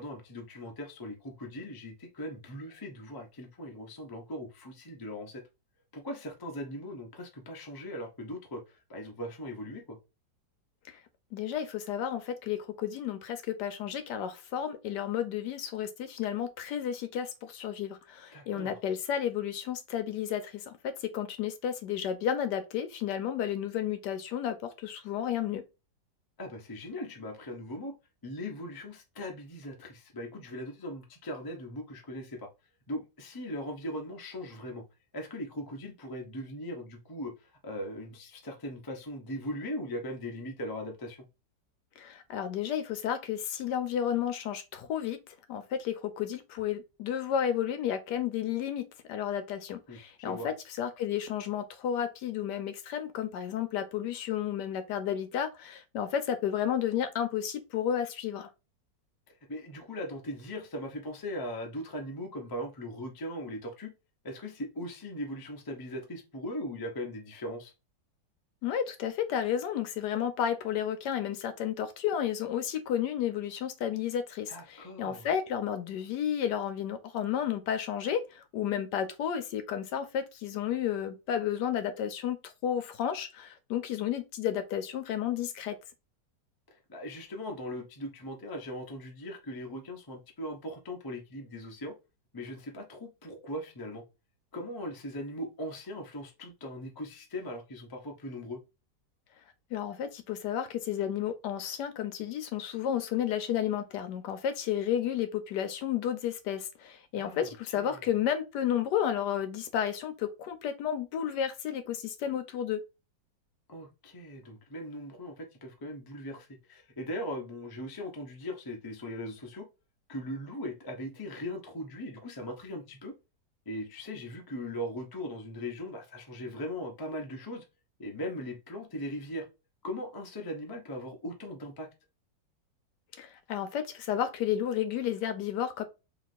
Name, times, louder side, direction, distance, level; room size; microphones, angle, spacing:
voice 1, 0.0-5.4 5.9-10.0 18.3-18.8 26.4-27.9 28.2-32.5 32.9-34.8 35.1-41.2 49.9-50.5 59.3-63.9 64.2-67.7 74.5-75.3 86.7-91.9 92.3-94.0 94.5-98.6 107.2-107.5 107.8-108.0 113.7-119.7 120.1-123.1 123.7-127.6 128.0-129.5 129.8-131.9, left 1 dB, 35° left, 0.3 m, -39 dB
voice 2, 11.3-25.6 42.0-45.2 45.5-58.5 68.6-85.8 99.7-112.8 133.2-135.8, left 9 dB, 75° left, 1.1 m, -32 dB
3.2 x 2.9 x 4.1 m
omnidirectional pair, 2.0 m